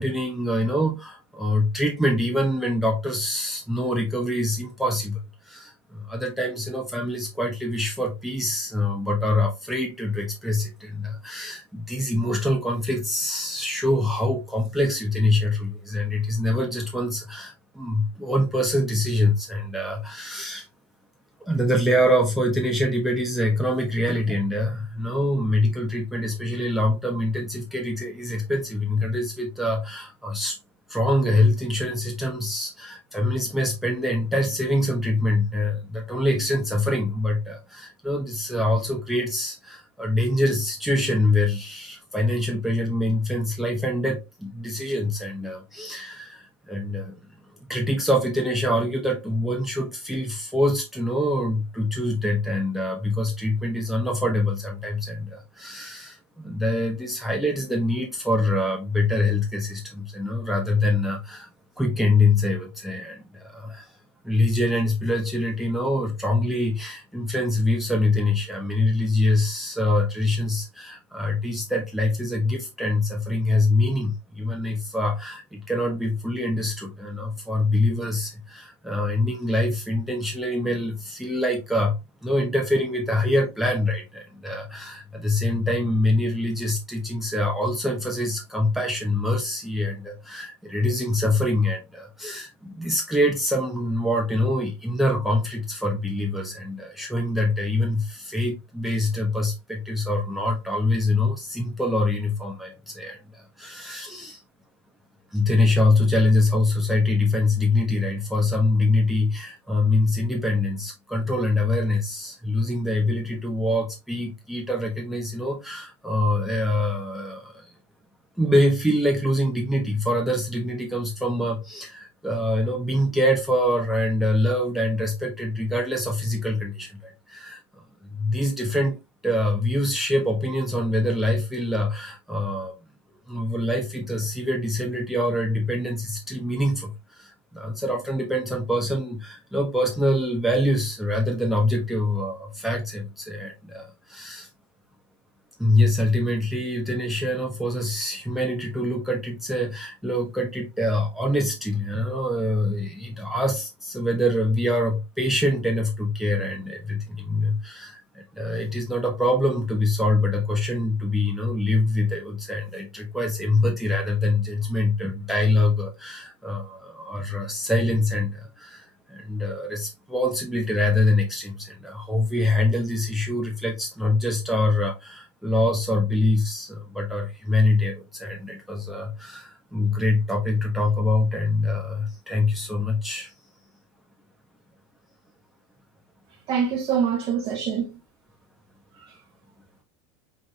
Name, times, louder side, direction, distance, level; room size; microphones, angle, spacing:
voice 1, 0.0-20.7 21.4-30.6 30.9-47.2 47.7-61.5 61.8-63.9 64.2-82.0 82.2-104.4 105.3-117.7 118.4-127.6 128.1-132.7 133.3-144.5 145.6-183.3, left 1 dB, ahead, 1.0 m, -25 dB
voice 2, 186.3-188.0 188.9-189.2, right 7 dB, 40° right, 0.9 m, -26 dB
5.0 x 3.8 x 2.3 m
hypercardioid pair, 85°, 15 cm